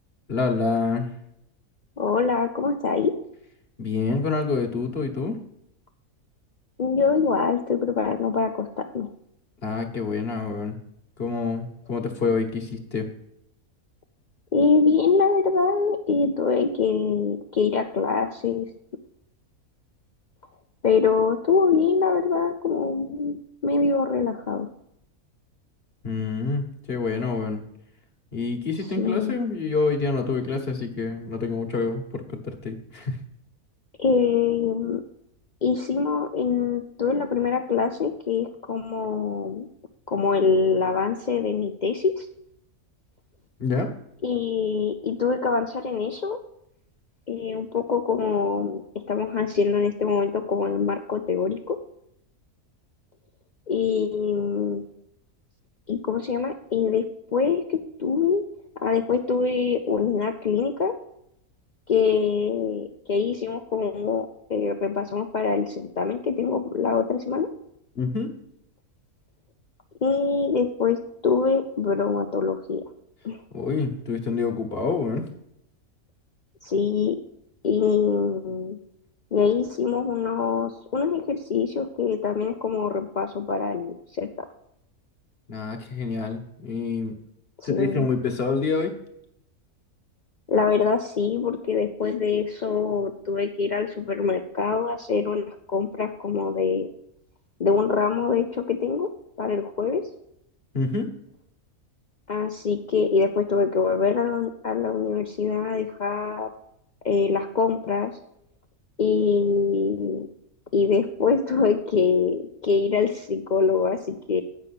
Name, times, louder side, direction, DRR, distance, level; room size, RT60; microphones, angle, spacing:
voice 1, 0.3-1.1 3.8-5.4 9.6-10.8 11.2-13.1 26.0-27.6 28.3-33.2 43.6-43.9 67.9-68.3 73.5-75.3 85.5-87.2 87.6-89.0 100.7-101.1, left 4 dB, 45° left, 4 dB, 1.4 m, -27 dB
voice 2, 2.0-3.1 6.8-9.1 14.5-18.7 20.8-24.7 29.0-29.4 34.0-35.0 35.6-39.7 40.1-42.3 44.2-46.4 47.3-48.8 49.1-51.8 53.7-54.8 55.9-57.0 57.3-58.4 58.8-60.9 61.9-67.5 70.0-71.0 71.2-72.8 73.2-73.4 76.6-77.2 77.6-78.8 79.3-84.5 87.7-88.1 90.5-96.9 97.6-99.1 99.4-100.0 102.3-106.5 107.0-108.1 109.0-110.3 110.7-114.4, left 5 dB, 65° left, 6 dB, 0.4 m, -24 dB
9.1 x 6.2 x 5.8 m, 0.76 s
omnidirectional pair, 1.5 m